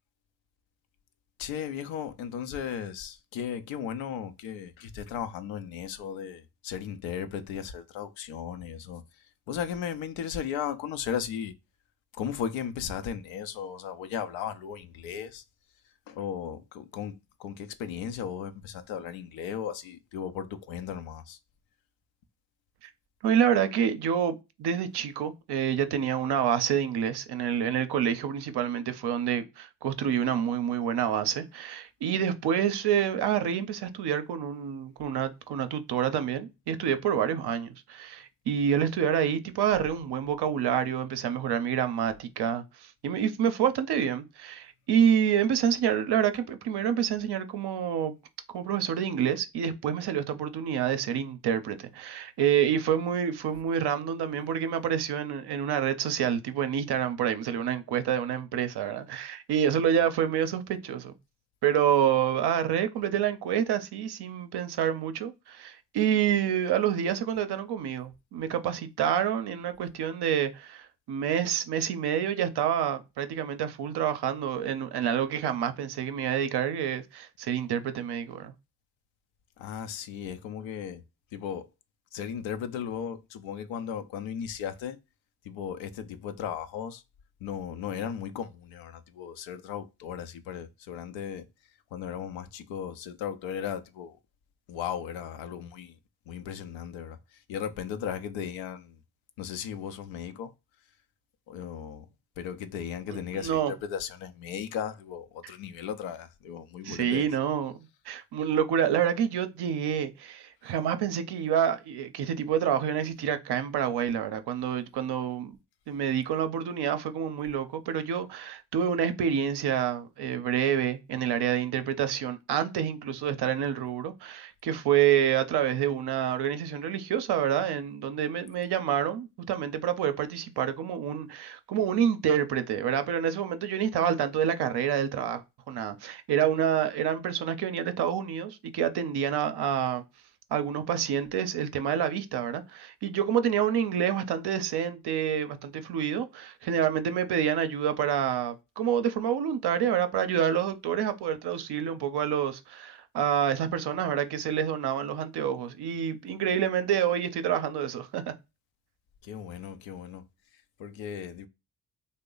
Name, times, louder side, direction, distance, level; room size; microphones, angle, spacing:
voice 1, 1.4-11.5 12.1-15.4 16.1-21.4 79.6-81.0 81.3-81.7 82.1-85.0 85.4-87.0 87.4-91.5 91.9-94.2 94.7-96.0 96.3-99.0 99.4-100.5 101.5-102.1 102.4-107.3 159.2-160.2 160.8-161.5, left 8 dB, 70° left, 0.6 m, -36 dB
voice 2, 23.2-48.1 48.5-61.1 61.6-78.5 103.3-103.7 106.8-107.7 108.1-115.6 115.9-140.0 140.5-158.3, right 9 dB, 55° right, 0.6 m, -28 dB
2.9 x 2.1 x 3.7 m
hypercardioid pair, 40°, 47 cm